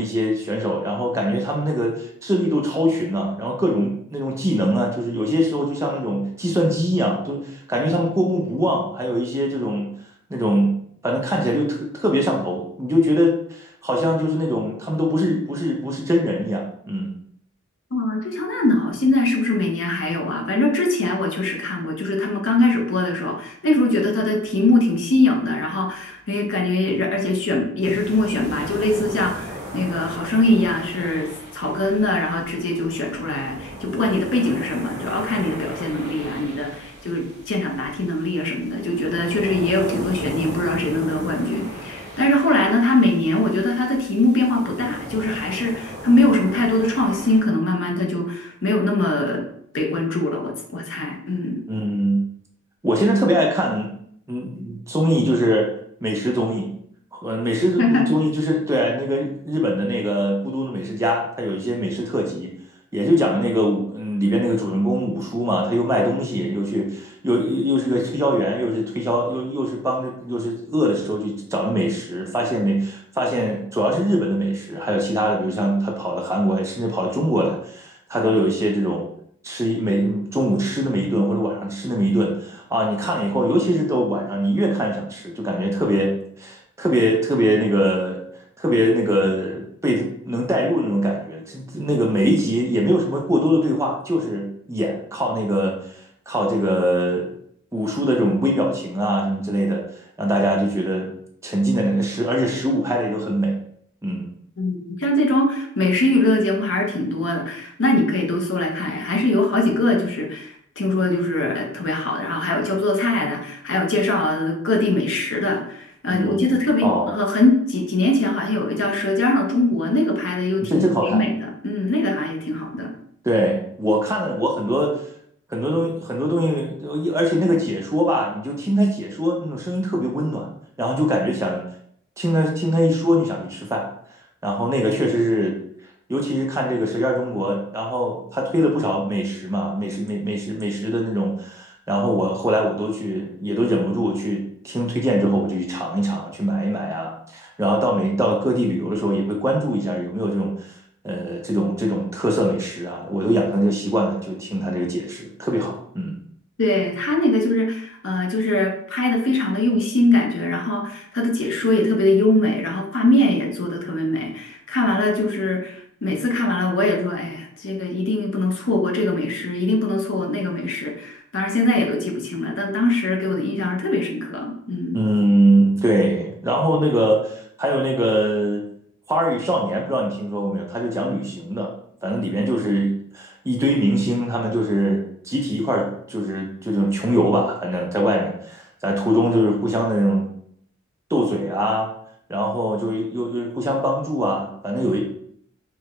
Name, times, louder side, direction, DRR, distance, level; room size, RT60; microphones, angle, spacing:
voice 1, 0.0-9.9 10.3-10.7 11.0-17.1 51.7-52.3 52.8-53.9 54.3-55.7 56.0-56.7 57.1-62.5 62.9-79.1 79.4-86.1 86.4-88.2 88.6-97.3 97.7-99.8 100.2-101.1 101.4-103.6 104.0-104.3 116.1-116.5 116.8-117.1 120.7-121.2 123.2-125.0 125.5-130.5 130.8-131.6 132.2-133.8 134.4-135.5 136.1-150.7 151.0-156.1 174.9-178.6 179.1-181.7 182.0-190.3 191.1-191.9 192.3-195.0, equal, 15° right, 0 dB, 0.5 m, -22 dB
voice 2, 17.9-49.5 49.7-51.6 57.8-58.1 104.6-122.9 156.6-175.0, left 2 dB, 65° left, 2 dB, 0.7 m, -21 dB
sound 1, 27.8-47.4, equal, 35° right, 1.4 m, -36 dB
4.6 x 2.1 x 3.0 m, 0.67 s
head